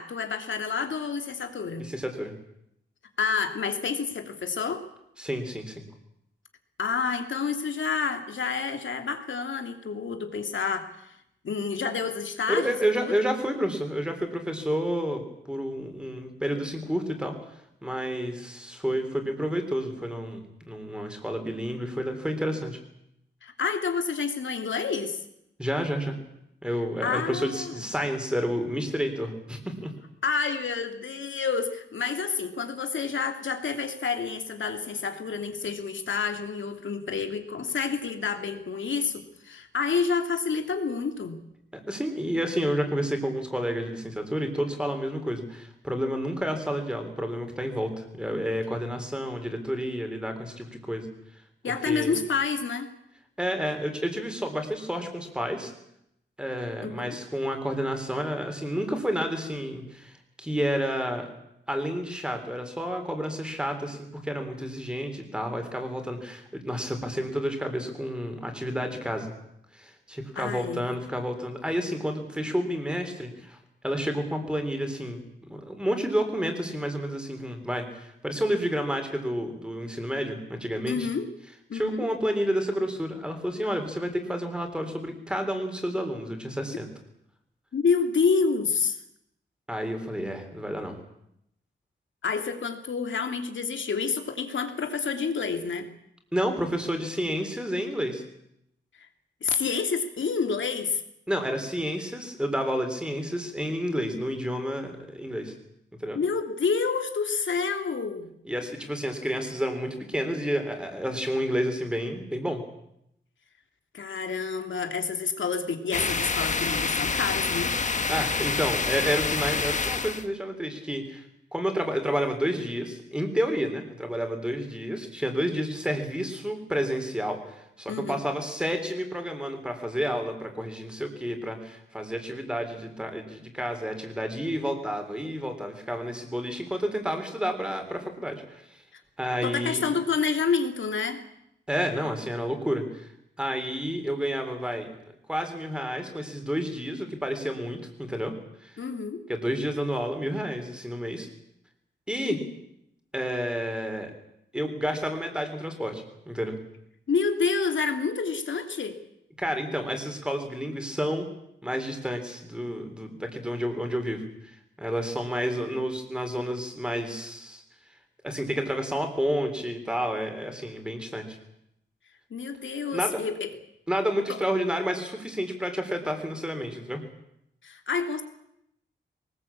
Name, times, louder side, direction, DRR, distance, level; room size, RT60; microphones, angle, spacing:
voice 1, 0.0-1.9 3.2-4.8 6.8-11.2 11.4-13.1 23.4-25.2 27.0-27.9 30.2-41.4 51.6-52.9 56.8-57.2 70.3-70.9 80.9-81.3 81.7-82.1 87.7-89.0 92.2-95.9 99.0-99.1 99.4-101.0 106.1-108.3 113.9-117.7 127.9-128.2 139.4-141.2 148.8-149.2 152.2-152.6 157.1-159.0 172.3-173.5 174.3-174.4 177.6-178.2, left 5 dB, 85° left, 6 dB, 2.8 m, -28 dB
voice 2, 1.8-2.3 5.2-5.7 12.5-15.2 15.5-17.4 17.8-22.8 25.6-26.2 26.6-29.9 41.7-51.1 51.7-52.2 53.4-55.7 56.4-61.3 61.7-69.3 69.7-73.6 73.8-81.1 81.7-86.9 89.7-91.0 96.3-98.2 101.3-105.5 106.0-106.2 108.5-112.6 118.1-121.2 121.5-138.8 139.2-139.8 141.7-143.1 143.4-144.9 145.3-148.3 148.6-148.7 149.3-151.3 152.1-152.4 153.1-154.1 154.5-156.6 159.4-161.3 161.6-164.5 164.8-167.6 168.2-171.4 172.9-173.2 173.9-177.0, equal, 5° right, 5 dB, 3.9 m, -30 dB
binaural lmnln rain outsde, 115.9-120.2, left 4 dB, 40° left, 1.4 m, -27 dB
23.5 x 19.5 x 8.7 m, 0.78 s
wide cardioid pair, 170°, 19 cm